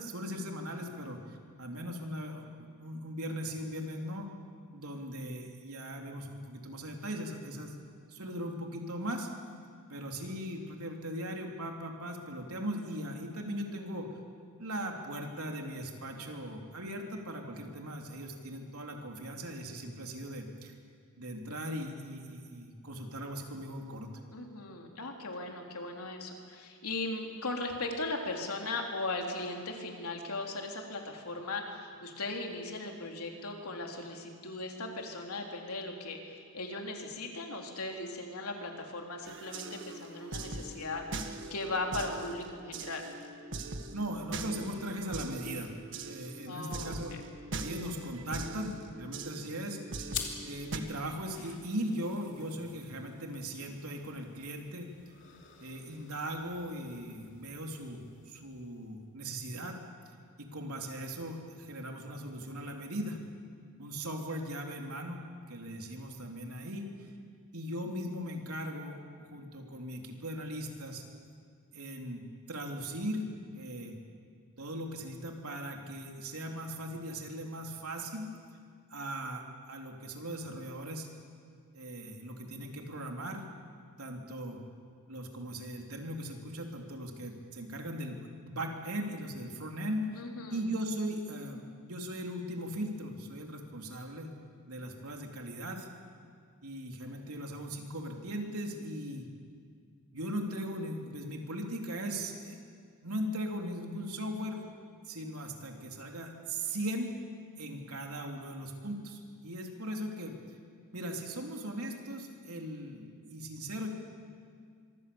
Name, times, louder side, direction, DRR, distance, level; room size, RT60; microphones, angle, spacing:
voice 1, 0.0-4.3 4.7-7.8 8.1-9.3 9.9-14.1 14.6-20.7 21.2-24.1 43.9-45.7 46.0-47.1 47.6-49.8 50.4-54.9 55.6-58.0 58.3-59.8 60.4-63.2 63.8-65.2 65.5-66.9 67.5-69.0 69.3-71.0 71.7-73.9 74.6-78.3 78.9-81.1 81.7-83.5 84.0-84.6 85.1-90.1 90.5-94.3 94.7-95.9 96.6-99.3 100.1-102.6 103.0-104.6 105.1-107.1 107.6-110.4 110.9-113.9, equal, 90° right, 2 dB, 3.4 m, -39 dB
voice 2, 24.3-43.0 46.5-47.0 90.1-90.6, left 2 dB, 85° left, 1 dB, 3.5 m, -38 dB
sound 1, 39.3-50.8, right 3 dB, 60° right, 1.6 m, -42 dB
sound 2, 50.1-59.0, left 7 dB, 55° left, 2.8 m, -48 dB
25.0 x 24.5 x 7.1 m, 2.1 s
head